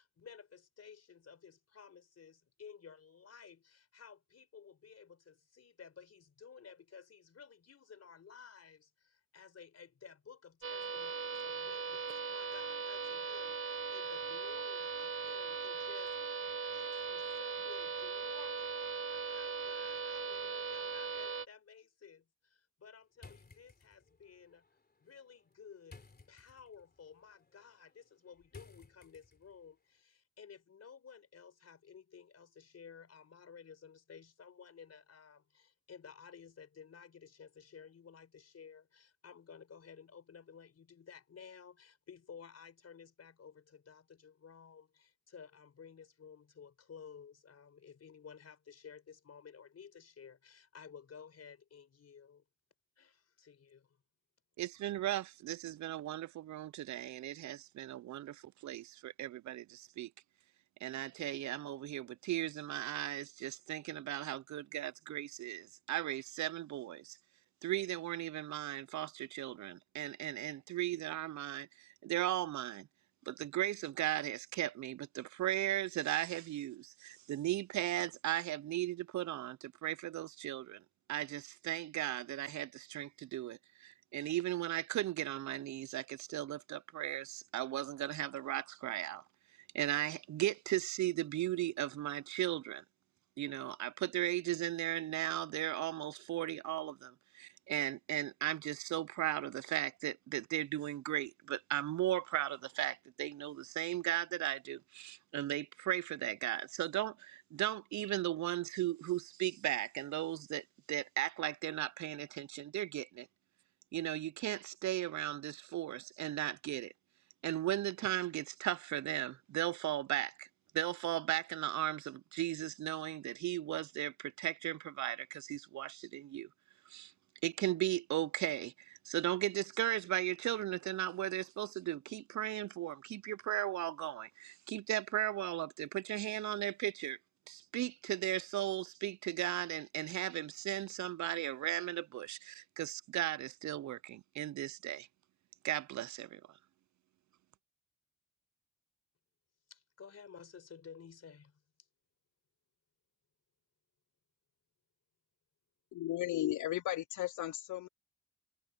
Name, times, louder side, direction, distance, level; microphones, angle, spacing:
voice 1, 0.0-24.6 25.0-26.0 26.3-52.4 53.0-54.0 149.7-151.6, left 6 dB, 60° left, 4.4 m, -55 dB
sound 1, 10.6-21.4, right 5 dB, 45° right, 1.0 m, -39 dB
sound 2, 23.2-29.7, left 3 dB, 35° left, 3.6 m, -60 dB
voice 2, 54.6-60.1 60.8-67.2 67.6-72.9 73.3-80.8 81.1-89.2 89.7-92.8 93.4-113.3 113.9-116.9 117.4-120.5 120.7-126.5 126.9-127.1 127.4-137.2 137.5-145.1 145.6-146.4, right 13 dB, 75° right, 0.4 m, -37 dB
voice 3, 155.9-157.9, left 14 dB, 85° left, 0.5 m, -35 dB
cardioid pair, 100°, 29 cm